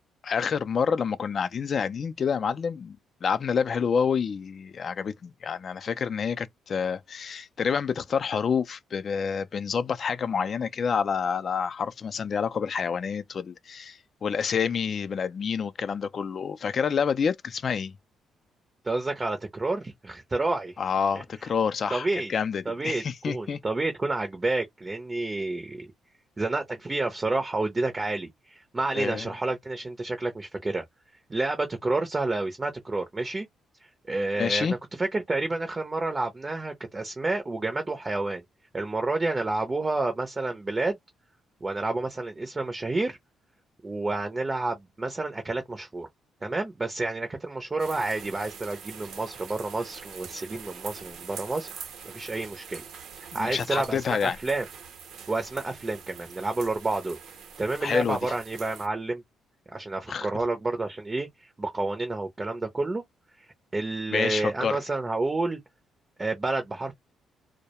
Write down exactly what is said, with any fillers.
اخر مره لما كنا قاعدين زهقانين كده يا معلم، لعبنا لعبه حلوه قوي عجبتني. يعني انا فاكر ان هي كانت آه، تقريبا بتختار حروف ب- ب- بنظبط حاجه معينه كده على على حرف مثلا ليها علاقه بالحيوانات وال... والاسامي بني ادمين والكلام ده كله. فاكر اللعبه ديت كانت اسمها ايه؟ انت قصدك على تكرار اختراعي. اه تكرار، صح، كانت طبيعي جامده دي. طبيعي تكون طبيعي تكون عجباك لاني زنقتك فيها بصراحه واديتك عالي. ما علينا، آه، اشرحها لك تاني عشان انت شكلك مش فاكرها. لعبه تكرار سهله قوي، اسمها تكرار، ماشي. اه انا ماشي. كنت فاكر تقريبا اخر مره لعبناها كانت اسماء وجماد وحيوان. المره دي هنلعبوها مثلا بلاد، وهنلعبوا مثلا اسم مشاهير، وهنلعب مثلا اكلات مشهوره. تمام، بس يعني الاكلات المشهوره بقى عادي بقى، عايز تبقى تجيب من مصر بره مصر، ممثلين من مصر من بره مصر، مفيش اي مشكله. مش عايز تلعب هتحددها اسماء يعني؟ افلام، واسماء افلام كمان، نلعبوا الاربعه دول. تمام. اللعبه حلوه دي. عباره عن ايه بقى يا معلم؟ عشان افكرها لك برضه، عشان ايه؟ بقوانينها والكلام ده كله. ال- ماشي انا فكرني. مثلا هقول آه، بلد بحرف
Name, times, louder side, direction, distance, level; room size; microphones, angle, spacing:
voice 1, 0.2-17.9 20.8-23.6 28.9-29.3 34.4-34.7 53.3-54.4 57.8-58.2 60.1-60.3 64.1-64.8, left 6 dB, 50° left, 0.4 m, -28 dB
voice 2, 18.8-20.7 21.9-22.3 22.7-25.9 26.4-30.8 31.3-33.5 34.1-38.4 38.7-41.0 41.6-43.2 43.8-46.1 46.4-51.7 52.1-52.8 53.3-54.7 55.3-57.2 57.6-59.2 59.7-61.3 61.6-63.0 63.7-65.6 66.2-66.9, right 2 dB, 25° right, 0.5 m, -29 dB
sound 1, 47.8-58.9, right 7 dB, 75° right, 0.7 m, -44 dB
2.3 x 2.1 x 2.8 m
cardioid pair, 95°, 0 cm